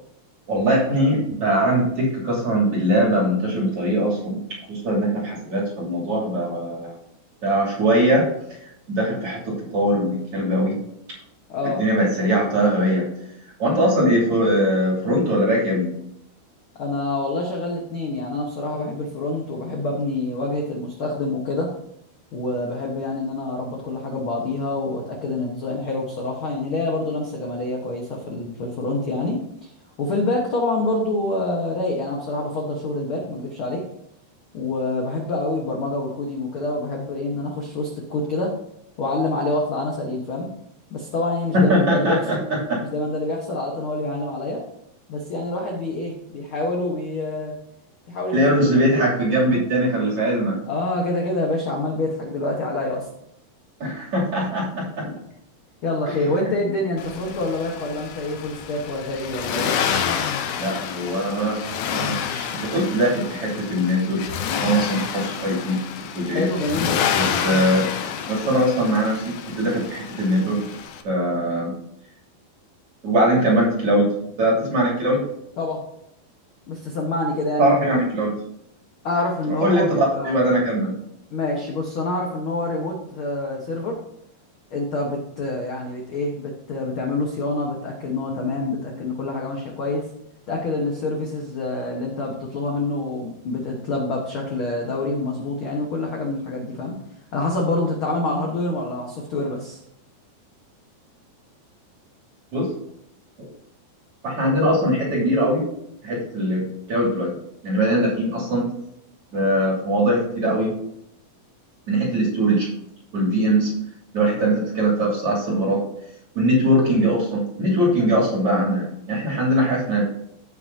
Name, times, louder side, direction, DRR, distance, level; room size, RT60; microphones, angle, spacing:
voice 1, 0.5-4.4 4.7-6.9 7.4-8.3 8.9-10.8 11.6-13.1 13.6-15.9 41.5-42.8 48.3-50.6 53.8-55.1 60.6-64.2 64.6-65.8 66.1-66.5 67.1-67.8 68.3-70.6 71.0-71.7 73.0-74.1 74.4-75.2 77.6-78.4 79.5-81.0 102.5-102.7 103.4-103.5 104.2-105.7 106.0-107.4 107.6-108.7 109.3-110.7 111.9-112.7 113.1-113.7 114.1-115.8 116.4-120.0, right 1 dB, 40° right, -5 dB, 3.4 m, -21 dB
voice 2, 11.5-11.8 16.8-21.7 22.3-29.7 30.0-33.8 34.5-38.5 39.0-40.5 40.9-42.4 42.8-44.6 45.1-47.5 48.1-49.0 50.7-53.1 55.0-55.2 55.8-59.8 66.3-66.9 75.6-75.8 76.7-77.7 79.0-79.9 80.1-80.5 81.3-84.0 84.7-90.0 90.5-96.9 97.3-99.8, left 2 dB, 70° left, -1 dB, 1.2 m, -26 dB
Accelerating revving vroom, 57.0-71.0, left 8 dB, 90° left, 1.6 m, -28 dB
16.5 x 6.1 x 2.8 m, 0.75 s
omnidirectional pair, 4.4 m